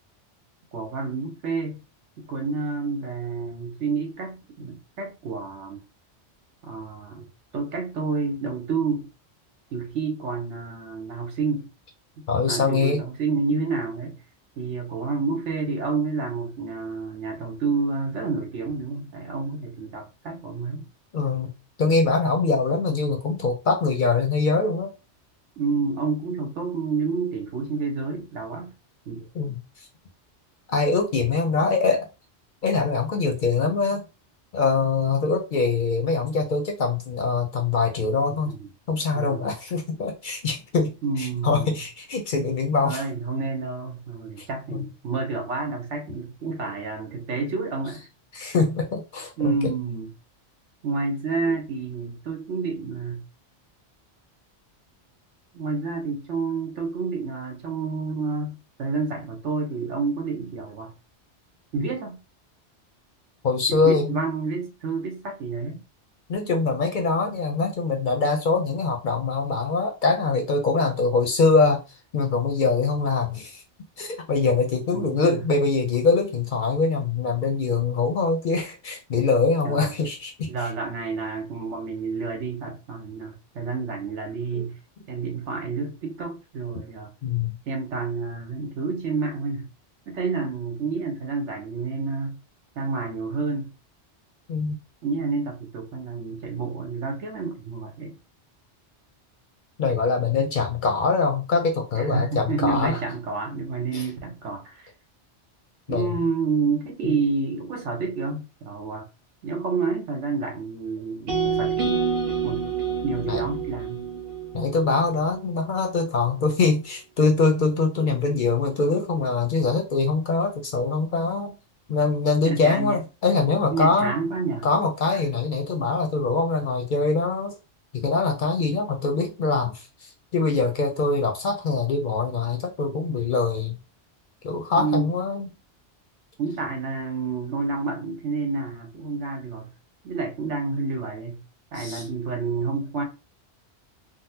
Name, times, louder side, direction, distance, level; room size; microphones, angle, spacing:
voice 1, 0.7-1.8 2.2-5.8 6.6-7.3 7.5-9.1 9.7-11.7 12.2-14.1 14.6-20.9 25.6-28.7 29.1-29.3 38.5-38.7 39.1-39.5 41.0-41.7 42.8-48.0 49.4-50.1 50.8-53.2 55.5-60.9 61.7-62.2 63.7-65.8 74.9-75.4 79.6-79.9 80.5-84.7 85.1-87.1 87.7-89.7 90.1-92.4 92.8-93.7 95.0-98.1 102.0-104.9 105.9-109.1 109.4-112.1 112.4-112.6 113.0-114.0 122.4-123.0 123.7-124.6 134.8-135.0 136.4-139.7 140.0-141.4 141.7-143.0, right 4 dB, 85° right, 1.1 m, -29 dB
voice 2, 12.3-13.0 21.1-21.5 21.8-24.9 29.3-29.5 30.7-32.1 32.6-34.0 34.5-38.5 38.9-40.9 41.2-43.0 44.4-44.5 44.7-44.9 48.3-49.7 63.4-64.2 66.3-71.8 72.1-73.6 74.0-80.5 84.5-84.6 87.2-87.5 94.5-94.8 99.8-103.0 103.9-104.1 105.9-106.2 107.0-107.1 113.3-113.4 114.5-121.5 121.9-124.1 124.6-127.5 127.9-133.8 134.4-135.5 141.7-142.1, left 4 dB, 55° left, 0.6 m, -23 dB
sound 1, 111.3-115.4, right 6 dB, 50° right, 1.3 m, -27 dB
3.8 x 2.0 x 2.7 m
omnidirectional pair, 1.2 m